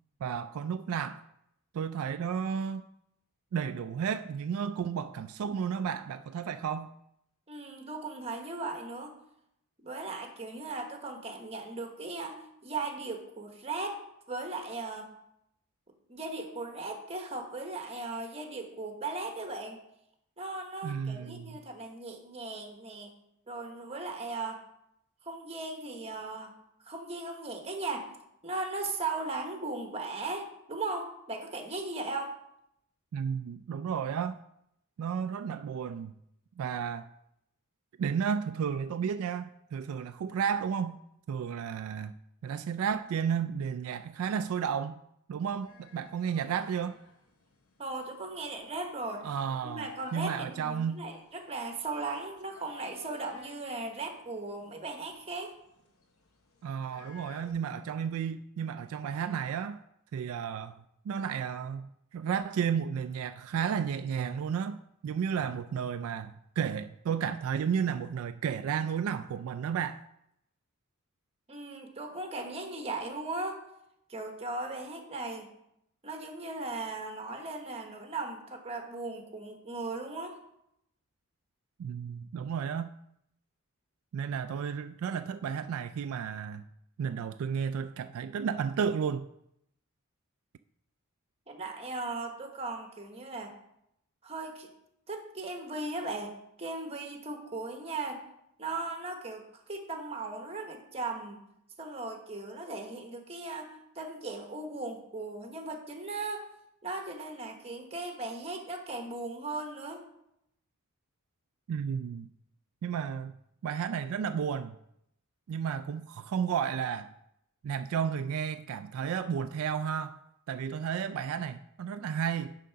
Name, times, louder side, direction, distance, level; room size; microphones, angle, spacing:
voice 1, 0.2-1.2 1.7-2.9 3.5-6.9 20.8-21.6 33.1-34.4 35.0-36.1 36.6-37.0 38.0-41.0 41.3-42.1 42.4-45.0 45.3-47.0 49.2-51.0 56.6-59.8 60.1-64.8 65.0-70.0 81.8-82.9 84.1-86.6 87.0-89.3 111.7-112.3 112.8-113.4 113.6-114.8 115.5-117.1 117.6-120.2 120.5-122.5, right 7 dB, 75° right, 0.3 m, -32 dB
voice 2, 7.5-9.1 9.8-14.0 14.3-15.1 16.1-19.8 20.4-23.1 23.5-24.6 25.2-26.5 26.8-28.1 28.4-32.3 47.8-49.2 49.6-55.5 71.5-73.6 74.1-75.5 76.0-80.4 91.5-93.5 94.2-94.7 95.1-98.2 98.6-101.4 101.8-106.5 106.8-110.0, right 3 dB, 30° right, 1.1 m, -37 dB
sound 1, 45.5-57.5, left 3 dB, 80° left, 1.1 m, -54 dB
9.1 x 3.7 x 5.7 m
head